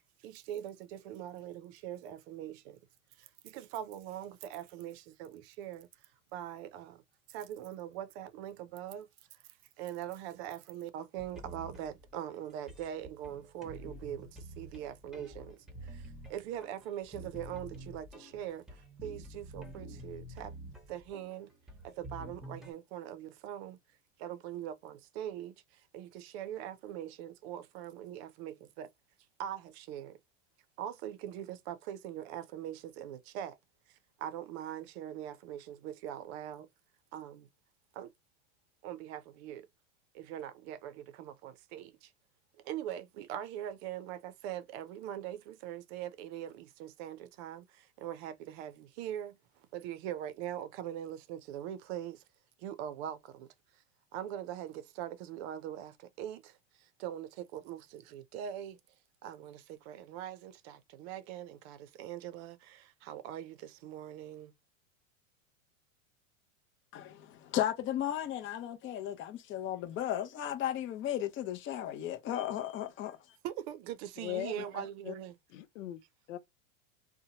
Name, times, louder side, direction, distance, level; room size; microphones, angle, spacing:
voice 1, 0.2-2.8 3.2-5.9 6.3-7.0 7.3-9.1 9.8-20.6 20.9-21.5 21.8-23.8 24.2-28.9 29.4-30.2 30.8-33.6 33.9-36.7 37.1-37.5 37.9-38.1 38.8-39.7 40.1-42.1 42.6-49.4 49.7-52.2 52.6-53.5 54.1-58.8 59.2-64.5 73.4-75.4, right 11 dB, 55° right, 0.6 m, -42 dB
sound 1, 11.2-22.7, right 1 dB, ahead, 0.9 m, -49 dB
voice 2, 66.9-73.2, left 11 dB, 30° left, 0.6 m, -35 dB
voice 3, 74.2-75.1 75.5-76.0 76.3-76.4, left 13 dB, 75° left, 0.6 m, -39 dB
2.8 x 2.2 x 2.8 m
hypercardioid pair, 115°, 39 cm